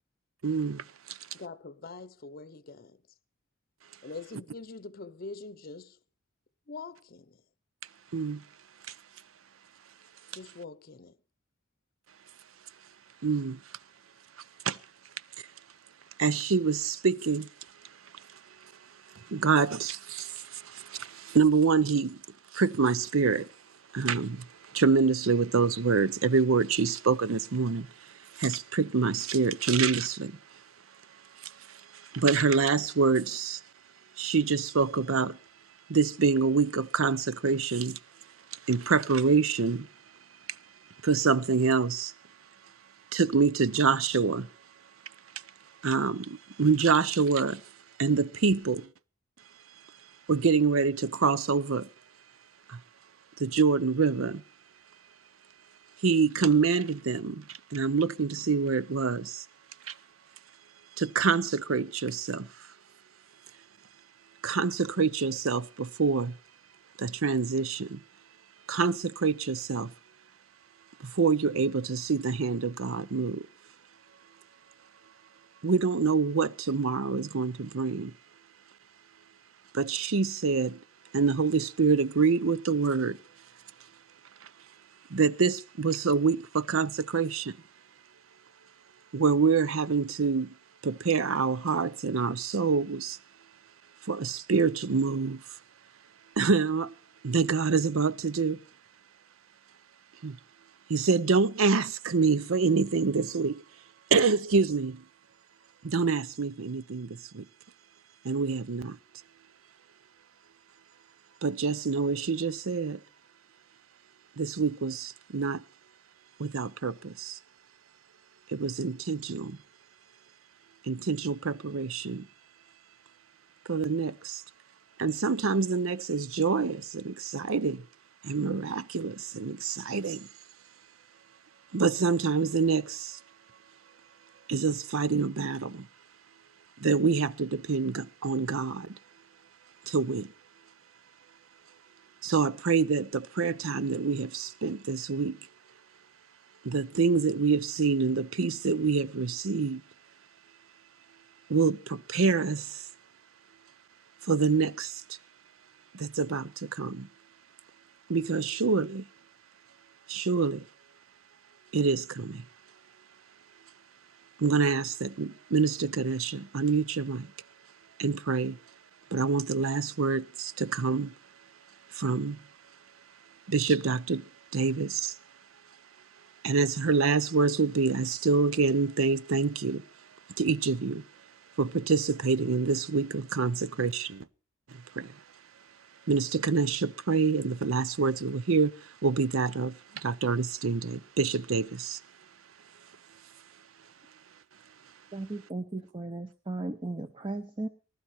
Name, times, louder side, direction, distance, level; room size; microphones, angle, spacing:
voice 1, 0.4-1.2 8.1-8.4 13.2-13.6 14.6-14.8 16.2-17.5 19.3-22.2 22.5-23.5 23.9-30.4 31.4-33.6 34.2-35.4 35.9-38.0 38.7-39.9 41.0-42.1 43.1-44.5 45.8-47.6 48.0-48.9 50.3-51.9 52.7-52.8 53.4-54.4 56.0-59.4 59.9-60.0 61.0-62.5 64.4-66.4 67.0-68.0 68.7-69.9 71.0-73.5 75.6-78.1 79.7-80.8 81.1-83.2 85.1-87.6 89.1-90.5 90.8-93.2 94.0-95.4 96.4-96.9 97.2-98.6 100.2-100.4 100.9-103.6 104.1-105.0 105.8-107.5 108.2-109.0 111.4-113.0 114.4-115.6 116.4-117.4 118.5-119.6 120.8-122.3 123.7-124.4 125.0-127.8 128.2-130.3 131.7-133.2 134.5-135.9 136.8-139.0 139.9-140.3 142.2-145.4 146.6-149.8 151.5-152.9 154.2-155.0 155.9-157.1 158.1-159.1 160.1-160.7 161.7-162.4 164.4-167.3 168.0-168.6 169.1-171.1 171.9-172.4 173.5-174.3 174.5-175.2 176.4-179.8 180.4-181.0 181.6-184.2 185.0-185.1 186.1-192.0, right 5 dB, 80° right, 0.7 m, -26 dB
voice 2, 1.3-3.0 4.0-6.0 6.7-7.4 10.3-11.2, left 3 dB, 45° left, 0.7 m, -43 dB
voice 3, 195.1-197.7, right 2 dB, 25° right, 0.8 m, -36 dB
20.0 x 12.0 x 4.2 m
head